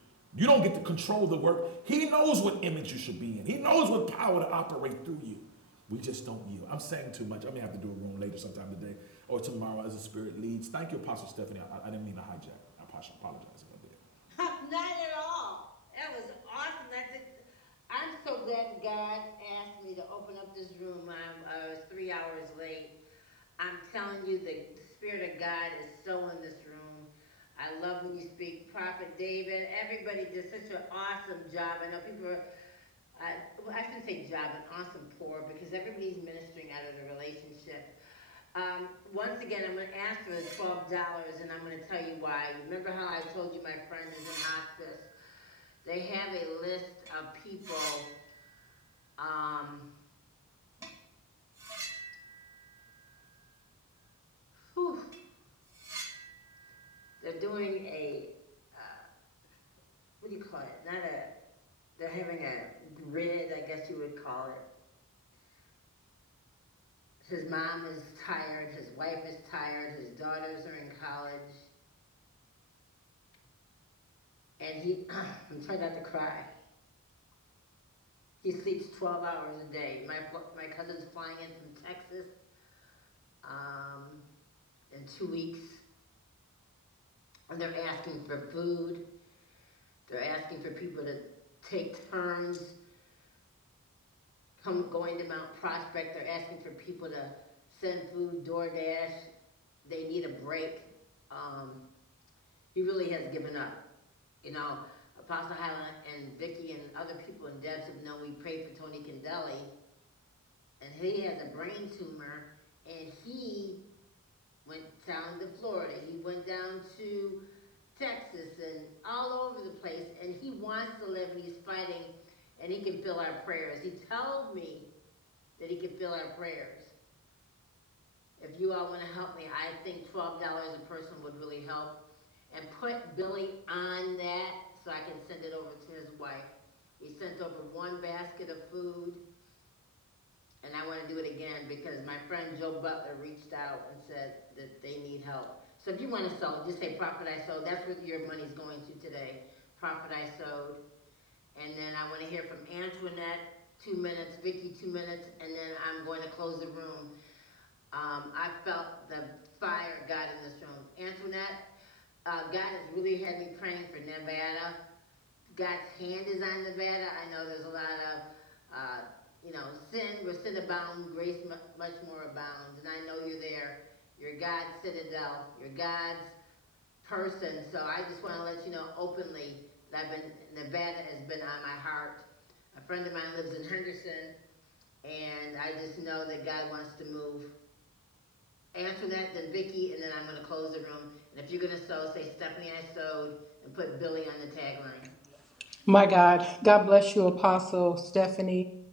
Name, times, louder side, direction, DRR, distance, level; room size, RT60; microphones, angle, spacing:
voice 1, 0.3-5.4 5.9-8.9 9.3-12.6 12.9-13.4, right 3 dB, 70° right, 5 dB, 1.5 m, -31 dB
voice 2, 14.3-15.6 15.9-17.2 17.5-22.9 23.3-27.0 27.5-32.8 33.1-48.0 49.2-49.8 54.8-55.1 57.2-58.3 58.7-59.0 60.2-61.3 62.0-64.6 67.2-71.6 74.6-76.4 78.4-82.2 83.4-84.2 84.9-85.8 87.5-89.0 90.1-91.2 91.6-92.7 94.6-97.3 97.7-99.3 99.8-100.9 101.3-101.8 102.7-103.7 104.4-105.0 105.3-109.7 110.8-112.4 112.8-113.7 114.7-117.3 118.0-122.1 122.6-124.8 125.6-126.8 128.4-131.9 132.5-134.6 134.8-136.4 137.0-139.1 140.6-145.5 145.8-149.3 149.8-150.7 151.5-153.4 153.8-157.7 157.9-159.3 159.6-164.7 165.5-169.0 169.4-173.7 174.2-176.2 177.0-179.5 179.9-182.1 182.7-184.3 185.0-187.5 188.7-191.1 191.3-193.3 193.6-195.1 195.7-195.8, left 3 dB, 80° left, -1 dB, 3.2 m, -38 dB
sound 1, 40.2-41.3 41.7-41.8 42.7-42.8 43.2-46.7 46.9-47.1 47.4-49.0 49.2-49.3 50.8-51.0 51.5-53.7 54.0-54.1 54.5-54.6 54.9-58.1, right 3 dB, 15° right, 2.1 m, -47 dB
voice 3, 195.9-198.6, equal, ahead, 6 dB, 0.7 m, -23 dB
17.5 x 7.1 x 3.7 m, 0.80 s
head